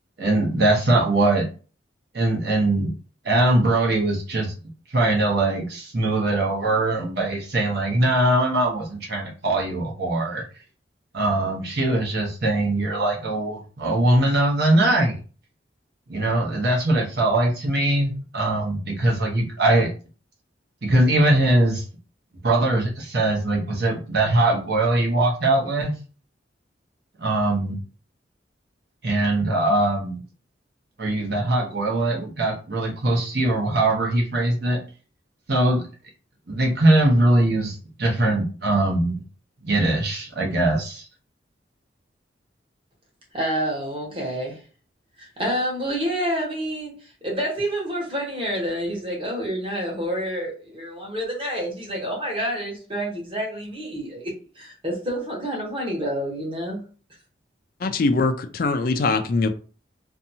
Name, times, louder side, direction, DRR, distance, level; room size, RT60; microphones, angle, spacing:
voice 1, 0.2-1.5 2.1-2.9 3.2-4.5 4.9-10.4 11.1-15.2 16.1-19.9 20.8-21.8 22.4-25.9 27.2-27.8 29.0-30.2 31.0-34.8 35.5-35.8 36.5-39.2 39.6-41.0, right 2 dB, 55° right, -2 dB, 0.9 m, -21 dB
voice 2, 43.3-44.6 45.2-56.8, equal, 30° right, -2 dB, 1.0 m, -28 dB
voice 3, 57.8-59.5, left 3 dB, 50° left, 8 dB, 0.3 m, -22 dB
2.7 x 2.2 x 2.7 m, 0.37 s
head